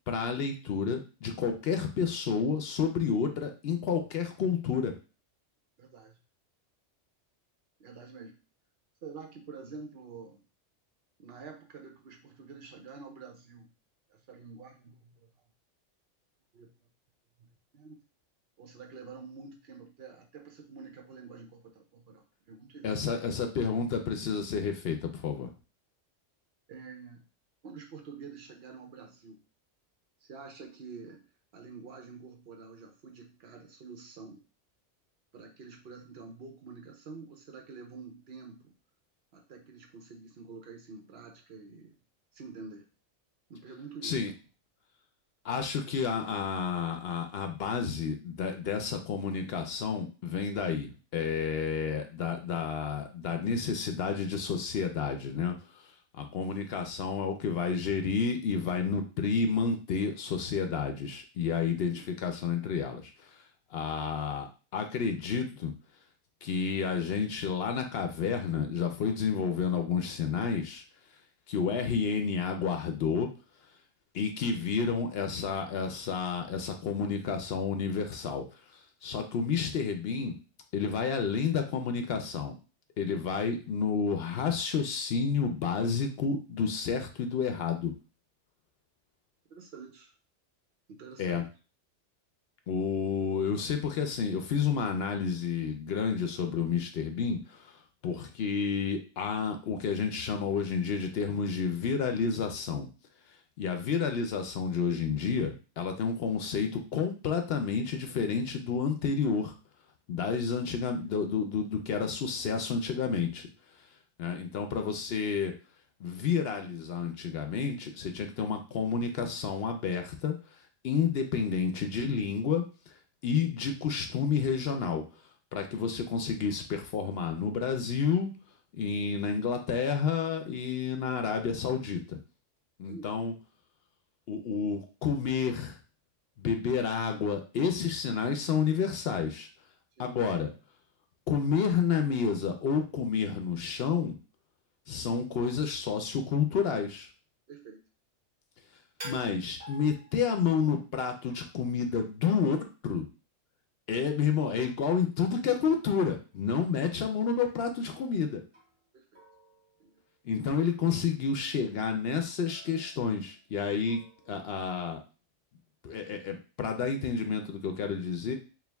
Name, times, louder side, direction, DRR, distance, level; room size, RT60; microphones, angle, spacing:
voice 1, 0.1-4.9 22.8-25.5 44.0-44.3 45.4-55.6 56.1-63.1 63.7-65.7 66.4-70.8 71.5-73.3 74.1-78.4 79.0-80.4 80.7-82.6 83.0-87.9 91.2-91.4 92.7-97.8 98.0-102.9 103.6-109.5 110.1-113.5 114.2-115.5 116.0-120.4 120.8-122.6 123.2-125.0 125.5-128.3 128.7-132.2 132.8-133.3 134.3-135.8 136.4-139.5 140.0-140.5 141.3-144.2 144.9-147.1 149.0-153.0 153.9-158.4 160.2-165.0 165.8-168.3, left 6 dB, 65° left, 5 dB, 0.7 m, -30 dB
voice 2, 5.8-6.2 7.8-8.4 9.0-10.4 11.2-13.7 14.1-15.3 16.5-16.7 17.4-17.5 17.7-18.0 18.6-23.0 26.7-27.3 27.6-29.4 30.2-31.3 31.5-34.4 35.3-38.7 39.3-42.0 42.3-42.8 43.5-44.2 61.9-62.0 83.0-83.2 89.5-90.1 90.9-91.5 132.9-133.2 140.0-140.1 147.5-147.8 158.9-159.2 159.8-160.0, right 5 dB, 55° right, 3 dB, 1.0 m, -47 dB
sound 1, 149.0-150.6 151.3-151.7 155.7-155.8 156.3-156.6 157.9-158.9 159.1-160.2 160.7-160.9 162.5-163.5 163.9-164.5, right 2 dB, 30° right, 1.2 m, -51 dB
4.6 x 2.1 x 3.4 m, 0.34 s
omnidirectional pair, 1.2 m